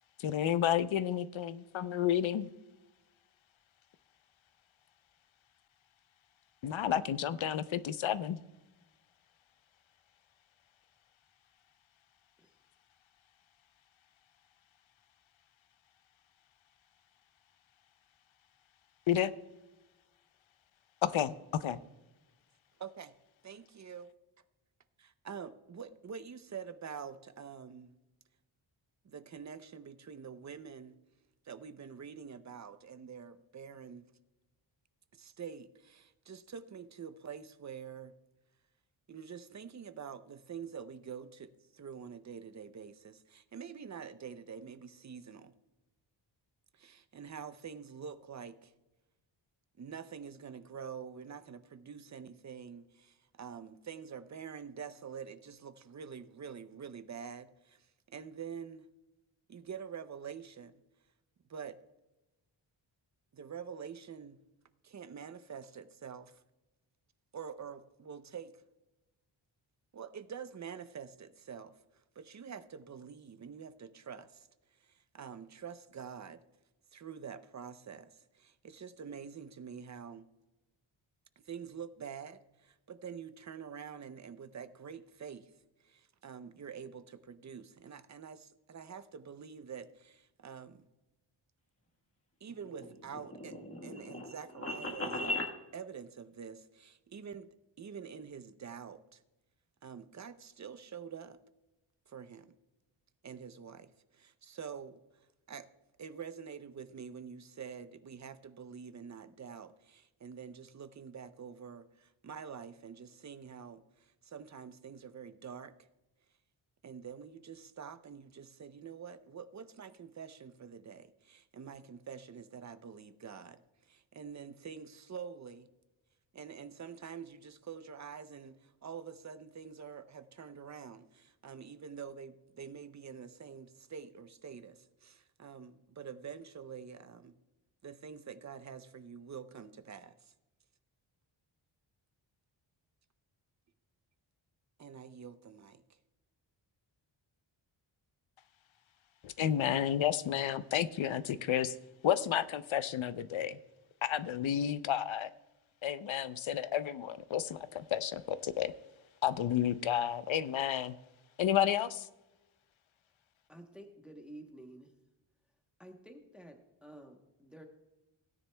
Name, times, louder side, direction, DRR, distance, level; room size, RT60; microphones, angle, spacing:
voice 1, 0.2-2.5 6.6-8.4 19.1-19.3 21.0-21.8 149.2-151.8 152.0-153.6 154.0-155.3 155.8-158.7 159.2-160.9 161.4-162.1, left 10 dB, 70° left, 14 dB, 0.6 m, -31 dB
voice 2, 22.8-23.1 23.4-24.1 25.0-27.9 29.0-31.0 31.4-34.1 35.1-38.1 39.1-45.5 46.7-48.7 49.8-58.9 59.5-60.7 61.5-61.8 63.3-64.4 64.8-66.4 67.3-68.6 69.9-74.5 74.8-76.4 76.9-80.3 81.4-85.5 85.8-90.8 92.4-99.2 99.8-101.4 102.1-102.5 103.2-105.0 105.5-105.7 106.0-115.7 116.8-125.7 126.3-137.3 137.8-140.3 144.8-145.8, right 7 dB, 35° right, 13 dB, 0.5 m, -46 dB
sound 1, 92.5-95.5, left 2 dB, 30° left, 1.4 m, -38 dB
voice 3, 163.5-164.9 165.8-167.7, right 1 dB, ahead, 3 dB, 0.9 m, -52 dB
17.0 x 9.8 x 2.2 m, 1.0 s
wide cardioid pair, 160°, 49 cm